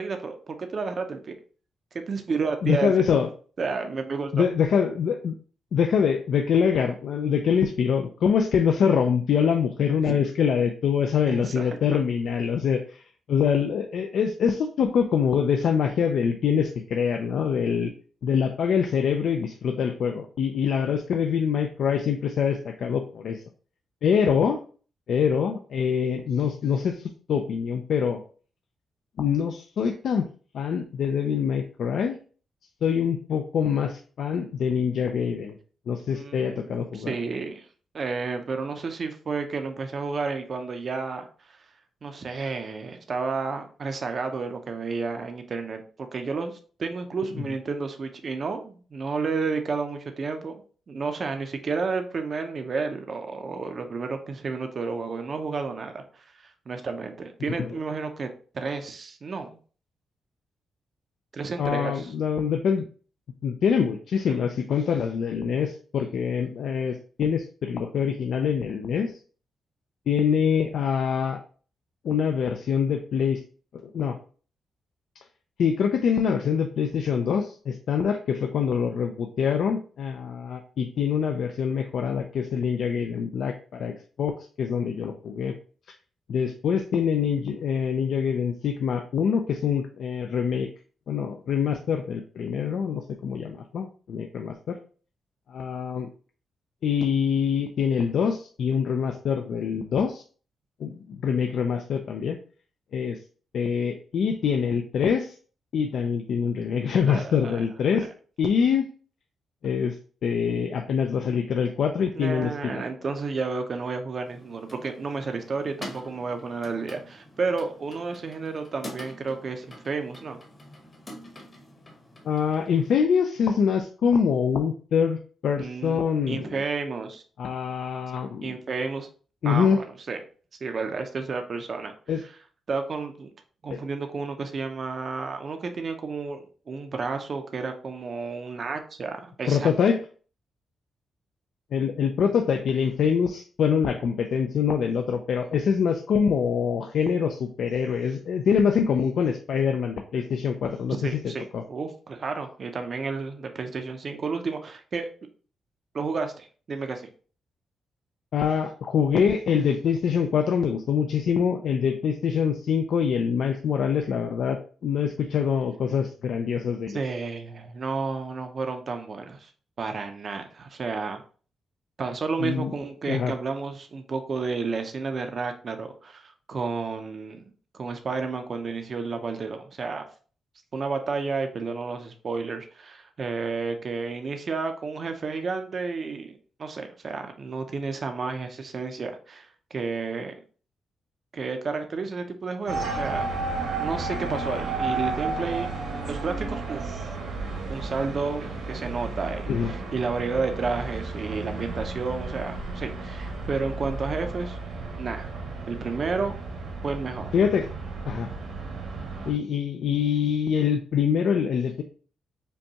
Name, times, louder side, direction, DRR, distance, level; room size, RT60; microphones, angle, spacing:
voice 1, 0.0-1.3 2.1-2.9 3.6-4.5 10.1-10.2 11.3-11.7 36.1-36.4 37.1-37.7 37.9-41.3 42.0-50.5 50.9-58.3 58.5-59.6 61.3-62.1 64.3-64.4 107.1-107.6 107.9-108.1 112.1-120.4 125.6-126.0 126.3-127.2 128.4-129.1 129.4-130.2 130.6-131.9 132.7-133.3 133.6-139.7 151.0-155.1 155.9-157.1 166.9-169.5 169.8-171.2 172.0-177.4 177.7-180.0 180.7-190.3 191.3-193.3 193.8-195.7 196.1-197.1 197.7-204.6 205.0-205.3 205.7-206.3 206.8-207.3, right 4 dB, 40° right, 6 dB, 0.5 m, -31 dB
voice 2, 2.6-3.3 4.3-5.4 5.7-17.9 18.2-23.4 24.0-24.6 25.1-28.2 29.2-30.3 30.5-32.2 32.8-35.6 35.9-37.1 57.5-57.8 61.6-62.9 63.4-69.1 70.1-71.4 72.0-73.4 73.9-74.2 75.6-85.6 86.3-90.7 91.1-94.8 95.5-96.1 96.8-100.2 100.8-102.4 102.9-103.2 103.5-105.3 105.7-108.1 108.4-108.9 109.6-110.0 110.2-112.8 122.2-126.6 127.4-128.5 129.4-129.8 132.1-132.2 133.7-133.8 139.5-140.0 141.7-151.2 151.5-151.6 158.3-167.0 172.4-172.7 173.1-173.3 199.5-199.7 207.3-207.7 208.0-208.3 209.3-211.8, left 7 dB, 65° left, 5 dB, 0.4 m, -25 dB
sound 1, 114.2-123.0, left 1 dB, 25° left, 0.9 m, -45 dB
sound 2, 192.7-209.3, right 3 dB, 70° right, 1.2 m, -33 dB
5.2 x 2.3 x 2.8 m, 0.40 s
cardioid pair, 130°, 0 cm